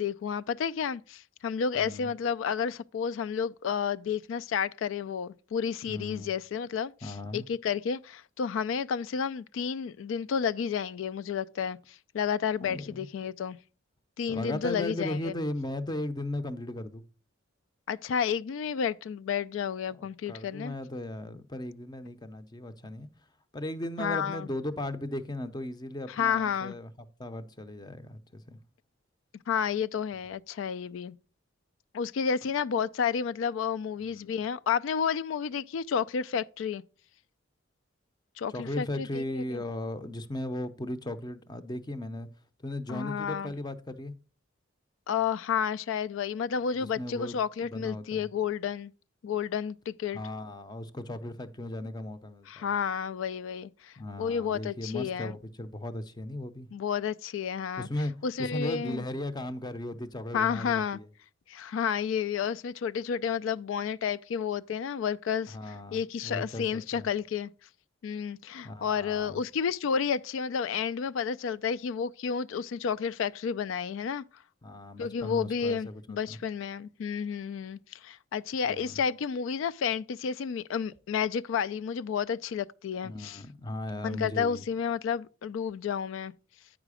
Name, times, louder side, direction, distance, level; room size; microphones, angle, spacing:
voice 1, 0.0-13.6 14.2-15.3 17.9-20.7 24.0-24.5 26.1-26.8 29.5-31.1 31.9-36.8 38.4-39.2 39.5-39.6 42.9-43.5 45.1-48.9 49.2-50.2 52.5-55.4 56.7-57.9 58.2-59.0 60.3-61.0 61.5-67.5 68.0-74.2 75.0-83.4 84.0-86.3, left 7 dB, 70° left, 0.3 m, -31 dB
voice 2, 1.8-2.1 5.9-6.3 7.0-7.4 12.6-13.1 14.3-17.0 20.0-23.1 23.5-26.9 27.2-28.6 34.0-34.4 38.5-42.3 42.6-44.1 46.7-48.3 50.1-52.7 54.0-56.7 57.8-58.1 58.4-61.1 65.5-67.1 68.6-69.4 74.6-76.4 78.6-79.0 83.0-84.6, left 1 dB, 20° left, 0.6 m, -37 dB
9.0 x 4.9 x 4.8 m
head